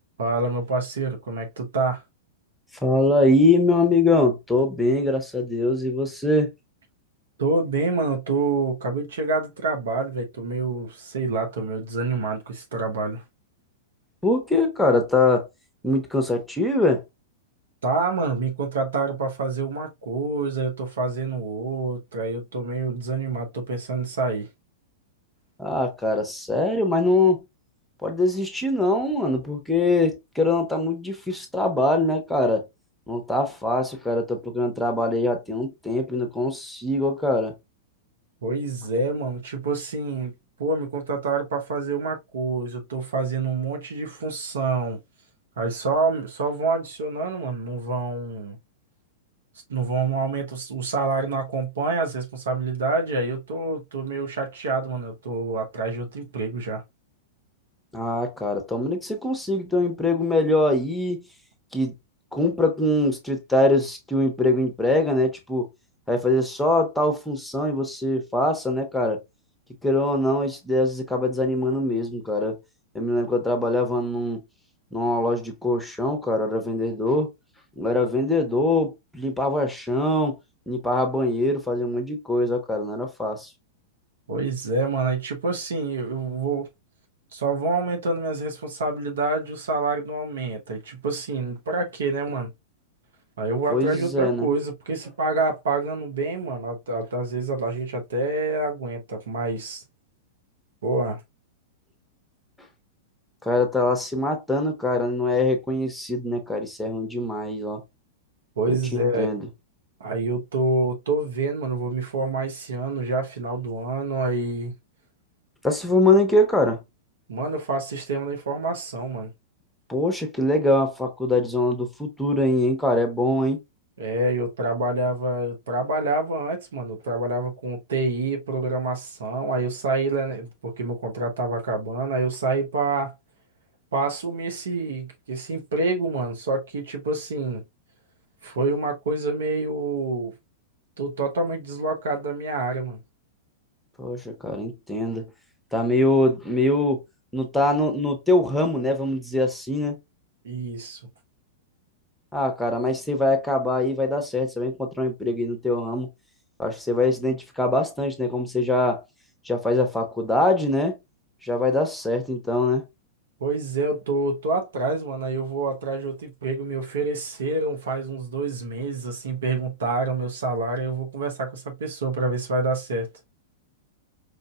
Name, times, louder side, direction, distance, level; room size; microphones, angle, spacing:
voice 1, 0.2-2.0 7.4-13.2 17.8-24.5 38.4-40.3 40.6-45.0 45.6-48.6 49.7-56.8 84.3-86.7 87.3-92.5 93.4-99.8 100.8-101.2 108.6-109.3 110.0-114.7 117.3-119.3 124.0-133.1 133.9-137.6 138.4-140.3 141.0-143.0 150.4-151.0 163.4-173.1, right 3 dB, 70° right, 0.8 m, -27 dB
voice 2, 2.8-6.5 14.2-15.5 15.8-17.0 25.6-27.4 28.0-32.6 33.1-37.5 57.9-61.2 61.7-61.9 62.3-65.7 66.1-69.2 69.8-72.6 72.9-74.4 74.9-77.3 77.8-80.4 80.7-83.5 93.7-94.5 103.4-107.8 108.7-109.5 115.6-116.8 119.9-123.6 144.0-145.3 145.7-147.0 147.3-150.0 152.3-156.1 156.6-159.0 159.4-161.0 161.4-162.8, left 2 dB, 5° left, 1.0 m, -23 dB
4.8 x 2.6 x 2.3 m
figure-of-eight pair, 100°, 0 cm